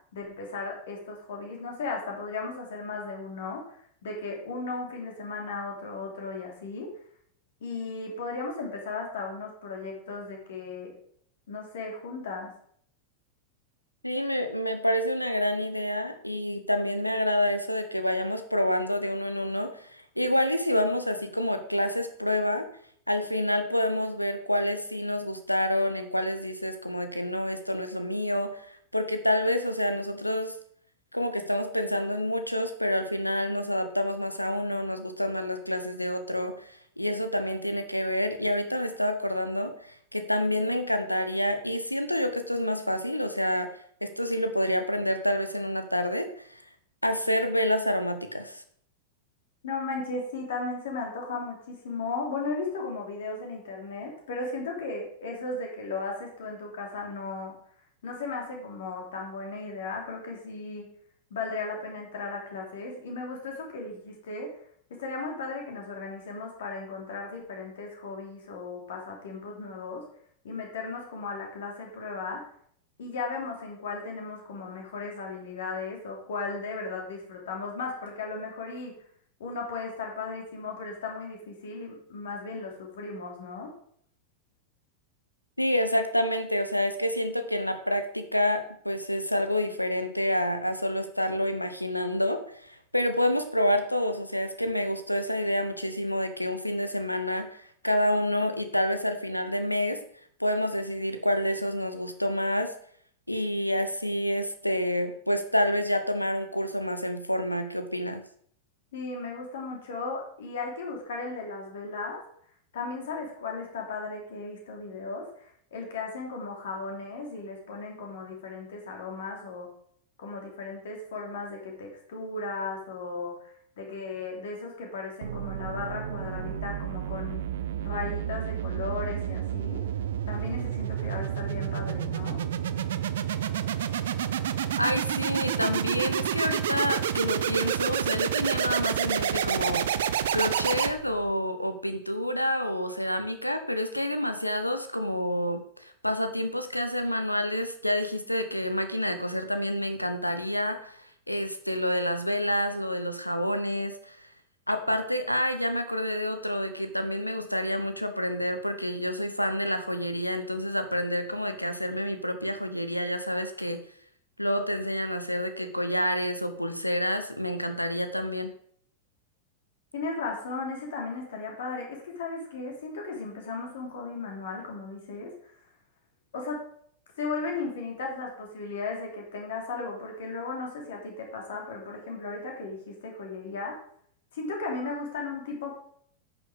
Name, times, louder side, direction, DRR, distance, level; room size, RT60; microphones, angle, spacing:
voice 1, 0.1-3.6 4.0-6.9 7.6-10.9 11.5-12.5 49.6-57.5 58.0-60.9 61.3-64.5 64.9-70.0 70.4-72.4 73.0-79.0 79.4-83.7 108.9-112.2 112.7-119.7 120.2-127.5 127.8-129.8 130.3-132.4 169.9-175.3 176.3-176.6 177.2-183.8 184.3-185.7, left 4 dB, 60° left, 0 dB, 3.1 m, -36 dB
voice 2, 14.0-22.7 23.1-28.7 28.9-30.5 31.1-43.7 44.0-46.6 47.0-48.6 85.6-100.0 100.4-102.7 103.3-108.2 134.8-151.0 151.3-154.2 154.7-163.8 164.4-168.5, left 1 dB, 90° left, 8 dB, 1.0 m, -28 dB
sound 1, 125.2-141.3, right 10 dB, 60° right, 0.6 m, -29 dB
10.0 x 6.4 x 5.2 m, 0.63 s
figure-of-eight pair, 90°, 0 cm